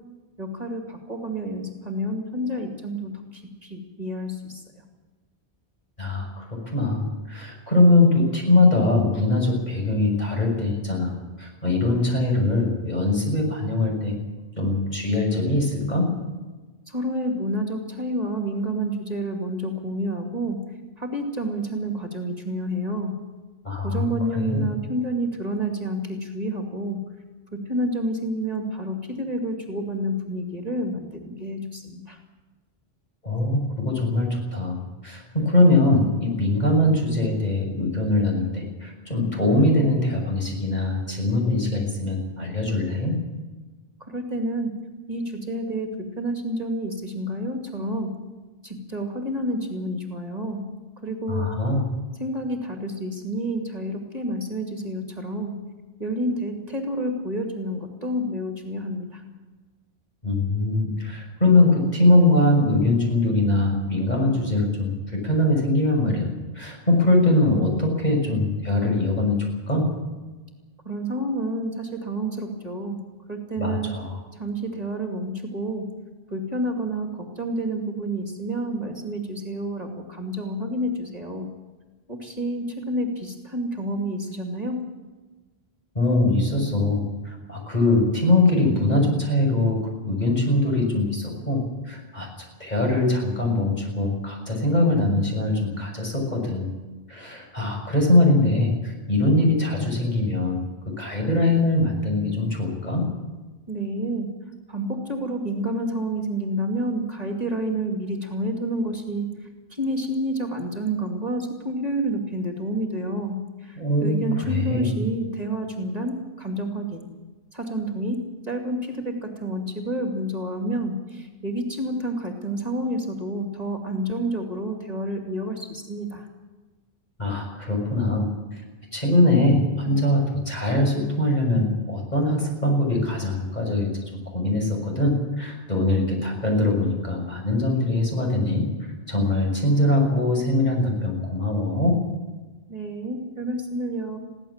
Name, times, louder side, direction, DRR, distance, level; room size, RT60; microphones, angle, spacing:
voice 1, 0.4-4.6 16.9-20.6 21.0-23.1 23.8-27.0 27.5-32.2 44.0-44.7 45.1-48.1 48.6-50.7 51.0-51.6 52.2-55.6 56.0-59.2 70.8-73.9 74.3-75.9 76.3-81.5 82.1-84.8 103.7-104.3 104.7-109.4 109.7-117.0 117.5-126.3 142.7-144.2, right 1 dB, 40° right, 3 dB, 2.6 m, -29 dB
voice 2, 6.0-14.1 14.6-16.1 23.6-24.6 33.2-34.8 35.0-43.1 51.3-51.9 60.2-66.3 66.5-69.4 69.7-69.9 73.6-74.2 85.9-96.7 97.1-103.0 113.8-114.9 127.2-128.3 128.9-138.6 139.1-142.0, left 2 dB, 40° left, 0 dB, 6.5 m, -22 dB
22.5 x 16.5 x 7.4 m, 1.3 s
omnidirectional pair, 1.1 m